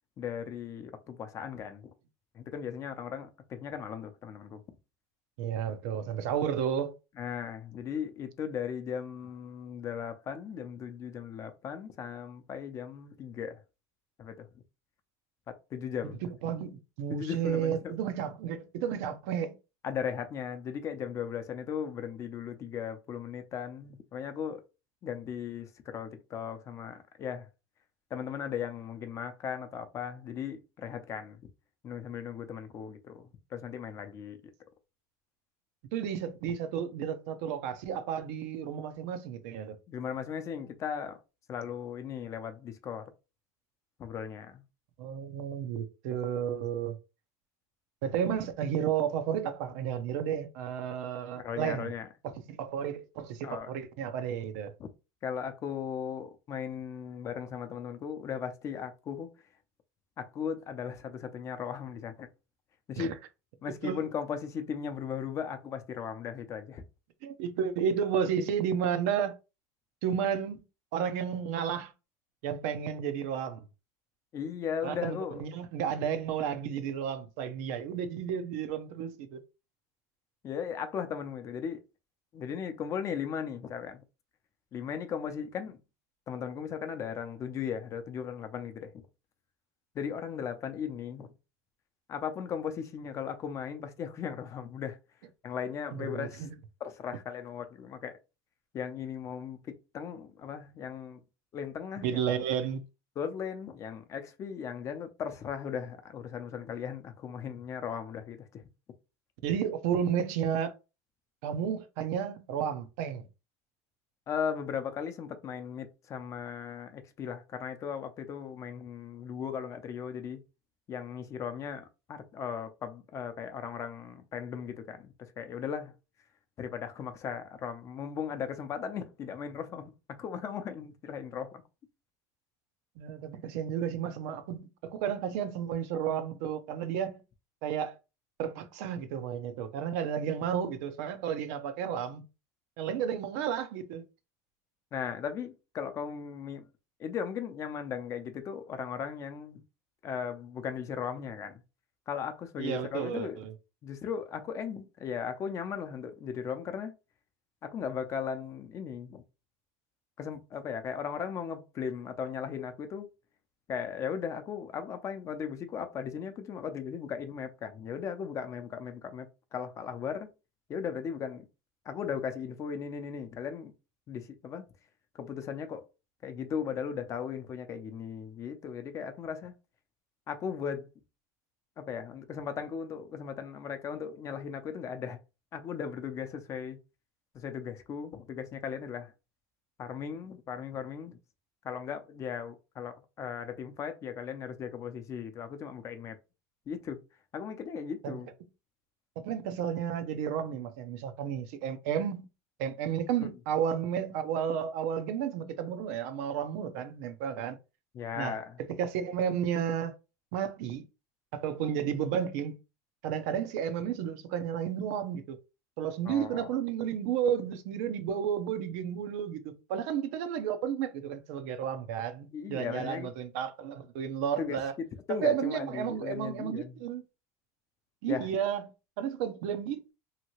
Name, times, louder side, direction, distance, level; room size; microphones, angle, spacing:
voice 1, 0.2-1.9 2.3-4.6 7.2-13.6 14.2-14.5 15.5-16.2 17.1-17.9 19.8-24.6 25.0-27.5 28.1-31.4 31.8-33.2 33.5-34.4 39.9-41.2 41.5-43.1 44.0-44.6 51.3-52.1 53.4-53.7 54.8-54.9 55.2-59.3 60.2-62.3 62.9-63.2 63.6-66.8 74.3-75.4 80.4-81.8 82.3-84.0 84.7-85.8 86.3-89.0 89.9-91.3 92.1-95.0 95.4-96.5 96.8-98.2 98.7-101.2 101.5-102.2 103.2-108.6 114.3-120.4 120.9-125.9 126.6-131.6 144.9-146.6 147.0-149.6 150.0-151.6 152.1-153.4 153.8-156.9 157.6-159.2 160.2-163.1 163.7-170.3 170.7-171.5 171.9-173.7 174.1-174.6 175.1-175.9 176.2-179.5 180.3-180.9 181.8-185.2 185.5-186.8 187.3-189.1 189.8-191.2 191.6-196.2 196.7-197.0 197.3-198.3 207.9-208.6 216.0-216.5 222.3-223.1 224.4-226.8 228.1-228.3, left 7 dB, 35° left, 0.5 m, -37 dB
voice 2, 5.4-6.9 16.2-19.6 35.9-39.8 45.0-47.0 48.0-51.9 52.2-54.7 63.0-63.2 63.8-64.1 67.2-69.4 70.0-70.6 70.9-71.9 72.4-73.7 74.8-79.4 96.0-96.5 102.0-102.8 109.4-110.7 111.4-113.3 133.0-137.2 137.6-138.0 138.4-142.3 142.8-144.0 152.6-153.5 198.0-198.2 199.2-202.3 202.6-207.6 208.2-208.3 208.7-209.9 210.3-210.8 211.3-212.6 213.0-215.4 215.8-224.7 225.2-227.0 228.0-228.7 229.0-229.9, right 8 dB, 75° right, 0.5 m, -32 dB
2.8 x 2.7 x 2.9 m
supercardioid pair, 125°, 8 cm